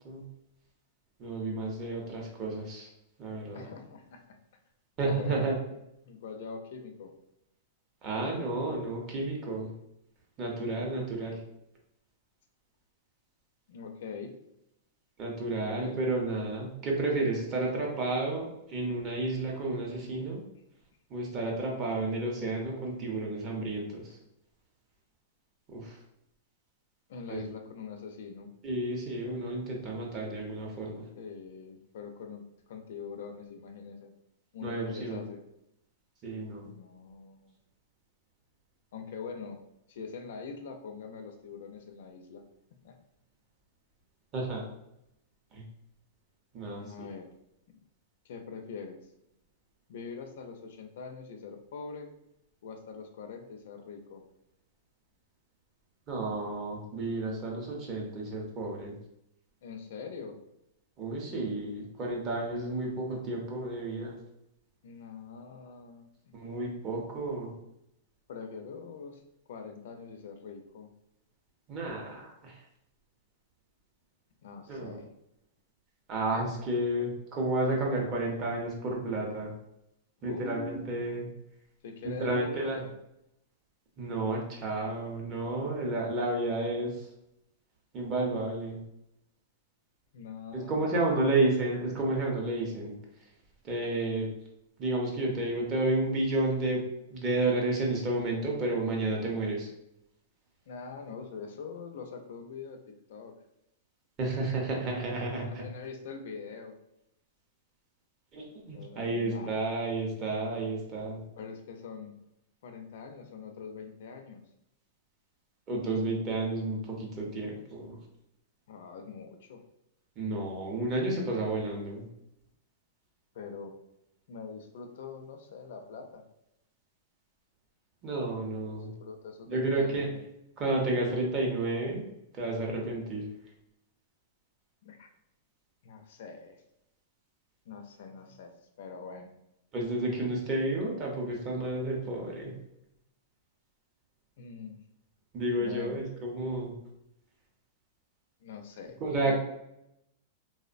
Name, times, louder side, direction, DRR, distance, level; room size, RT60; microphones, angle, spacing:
voice 1, 1.2-2.9 3.2-3.7 5.0-5.6 8.0-9.7 10.4-11.4 15.2-20.4 21.1-24.0 25.7-26.0 27.3-27.4 28.6-31.1 34.6-35.2 36.2-36.7 44.3-44.7 45.5-45.6 46.5-46.8 56.1-58.9 61.0-64.2 66.3-67.5 71.7-72.6 74.7-75.0 76.1-79.5 80.2-81.2 82.0-82.8 84.0-87.0 87.9-88.8 90.5-92.9 93.6-94.3 94.8-96.8 97.1-99.7 104.2-105.6 108.3-111.2 115.7-118.0 120.2-122.1 128.0-128.9 129.5-130.1 130.6-132.0 132.4-133.2 139.7-142.5 145.3-146.7 149.0-149.4, right 2 dB, 25° right, -1 dB, 0.5 m, -31 dB
voice 2, 3.5-4.4 5.0-5.8 6.1-7.1 13.7-14.4 15.6-16.0 19.9-20.3 27.1-28.5 31.1-34.1 34.5-35.4 36.6-37.6 38.9-39.6 39.9-42.4 42.8-43.0 46.8-47.3 47.7-47.8 48.2-49.0 49.9-52.1 52.6-54.2 59.6-60.4 64.8-66.3 68.3-69.2 69.5-70.9 74.4-75.1 80.2-80.8 81.8-82.9 90.1-91.0 100.7-103.4 105.4-106.8 108.7-109.7 111.4-112.2 112.6-114.4 118.7-119.6 123.3-123.7 124.3-126.2 128.6-130.2 134.8-135.1 135.8-136.6 137.7-139.3 144.4-144.8 145.6-146.0 148.4-149.0 149.3-149.4, left 5 dB, 60° left, 4 dB, 0.4 m, -43 dB
2.8 x 2.0 x 2.4 m, 0.82 s
supercardioid pair, 170°, 0 cm